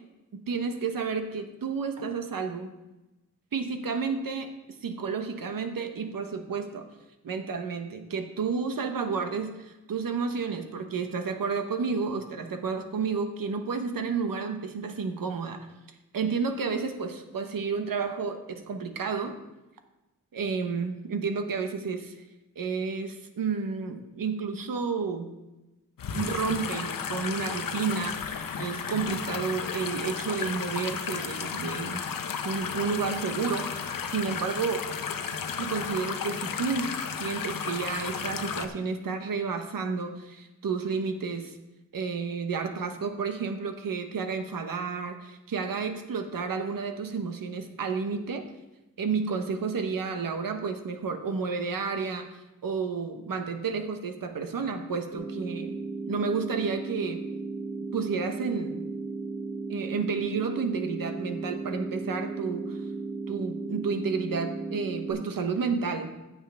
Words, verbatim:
tienes que saber que tú estás a salvo, físicamente, psicológicamente y por supuesto mentalmente, que tú salvaguardes tus emociones, porque estás de acuerdo conmigo o estarás de acuerdo conmigo que no puedes estar en un lugar donde te sientas incómoda. Entiendo que a veces pues conseguir un trabajo es complicado, eh, entiendo que a veces es, es mmm, incluso rompe con una rutina, es complicado el hecho de moverse de un, un lugar seguro. Sin embargo, considero que si tú sientes que ya esta situación está rebasando tus límites eh, de hartazgo, por ejemplo, que te haga enfadar, que haga explotar alguna de tus emociones al límite, eh, mi consejo sería, Laura, pues mejor o mueve de área o mantente lejos de esta persona, puesto que no me gustaría que pusieras en, eh, en peligro tu integridad mental, para empezar, tu, tu, tu integridad, eh, pues tu salud mental.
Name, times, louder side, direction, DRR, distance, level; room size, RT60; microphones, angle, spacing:
voice 1, 0.3-2.7 3.5-4.5 4.8-6.9 7.2-15.7 16.1-19.3 20.3-22.1 22.6-25.3 26.1-28.2 28.6-32.0 32.4-33.7 34.1-34.9 35.6-36.9 37.2-41.5 41.9-48.4 49.0-52.3 52.6-55.8 56.1-57.2 57.9-58.8 59.7-62.8 63.3-66.1, right 5 dB, 85° right, 7 dB, 1.1 m, -31 dB
sound 1, 26.0-38.7, left 6 dB, 80° left, 0.8 m, -33 dB
sound 2, 55.1-65.1, right 3 dB, 20° right, 2.6 m, -35 dB
14.5 x 7.4 x 3.5 m, 1.0 s
wide cardioid pair, 175°, 33 cm